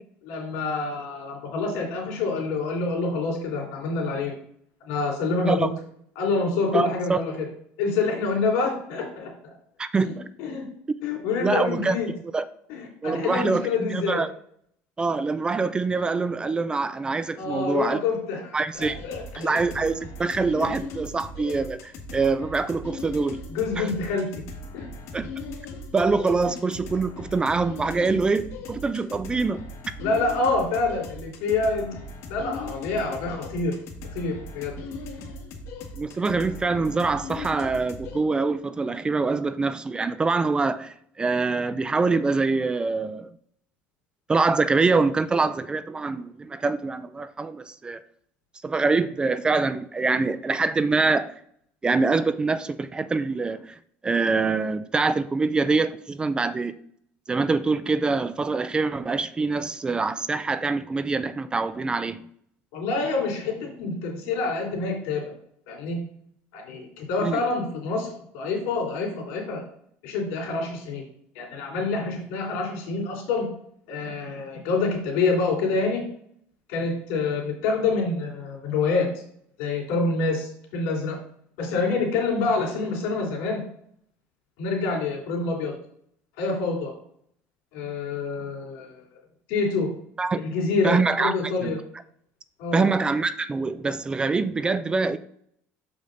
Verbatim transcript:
لمّا لمّا خلاص يعني اتقفشوا قال له قال له قال له: "خلاص كده إحنا عملنا اللي علينا، أنا هاسلّمك آه. لدكتور." قال له: "أنا مصوّر كل آه حاجة من بالضبط. أول لآخرها، انسى اللي إحنا قُلناه بقى لأ ونبدأ من وكان جديد، ول ولمّا هنحل راح لوكيل المشكلة دي إزاي؟" النيابة آه، لمّا راح لوكيل النيابة قال له قال له: "أنا أنا عايزك في آه، موضوع." قال رُبع له: كفتة. "عايز إيه؟" قال له: "عايز عايز أتدخّل لواحد صاحبي آآ ربع كيلو كفتة دول." جوز بنت خالتي. فقال له: "خلاص خشوا كلوا الكفتة معاهم." راح جاي قايل له إيه: "الكفتة مش هتقضّينا." لا، لأ، آه فعلًا الإفيه يعني لا، لأ، عربية عربية خطير، خطير بجد. مصطفى غريب فعلًا زرع الصحة بقوة أوي الفترة الأخيرة وأثبت نَفْسه، يعني طبعًا هو آآ بيحاول يبقى زي طلعت زكريا، وإن كان طلعت زكريا طبعًا ليه مكانته يعني الله يرحمه، بس مصطفى غريب فعلًا يعني إلى حدٍ ما يعني أثبت نَفْسه في الحتّة ال آآ بتاعة الكوميديا ديّة، خصوصًا بعد زي ما أنت بتقول كده الفترة الأخيرة ما بقاش في ناس على الساحة تعمل كوميديا اللي إحنا متعودين عليها. والله هي مش حتة تمثيل على قد ما هي كتابة، فاهمني؟ يعني الكتابة إمم. فعلًا في مصر ضعيفة، ضعيفة، ضعيفة بشدة آخر عشر سنين، يعني الأعمال اللي إحنا شُفناها آخر عشر سنين أصلًا آآ جودة كتابية بقى وكده يعني، كانت آه، متاخدة من آه، من روايات زي تراب الماس، الفيل الأزرق، بس لو نيجي نتكلم بقى على سينما السينما زمان، نرجع لإبراهيم الأبيض، هي فوضى، آآ تيتو، فاهم الجزيرة، فاهمك حرب إيطاليا، عامةً، آه. فاهمك عامةً و بس الغريب بجد بقى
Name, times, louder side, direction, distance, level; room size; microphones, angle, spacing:
voice 1, 0.2-4.3 4.9-5.7 6.2-7.4 7.8-9.5 10.1-10.6 11.0-12.1 12.7-14.2 17.4-19.6 20.6-20.7 23.5-24.4 24.7-24.9 26.4-26.5 30.0-31.9 32.3-33.7 34.1-34.7 62.7-65.3 65.7-66.0 66.5-69.6 70.0-71.0 71.3-73.5 73.9-76.0 76.7-79.1 79.6-81.2 81.6-83.6 84.6-85.7 86.4-86.9 87.7-89.0 89.5-89.9 90.4-91.8 92.6-92.9, left 3 dB, 85° left, 3.0 m, -27 dB
voice 2, 6.7-7.2 9.8-10.2 11.4-12.0 12.3-12.5 13.0-14.3 15.0-18.0 18.5-19.0 19.4-23.4 23.8-23.9 25.1-25.3 25.9-29.6 36.0-43.3 44.3-48.0 48.6-51.3 51.8-53.8 54.0-56.7 57.3-62.2 67.2-67.4 90.2-90.4 90.8-91.4 91.6-91.8 92.7-95.2, right 4 dB, 15° right, 0.3 m, -24 dB
sound 1, 18.7-38.2, left 2 dB, 65° left, 1.5 m, -39 dB
7.0 x 5.1 x 3.9 m
cardioid pair, 130°, 5 cm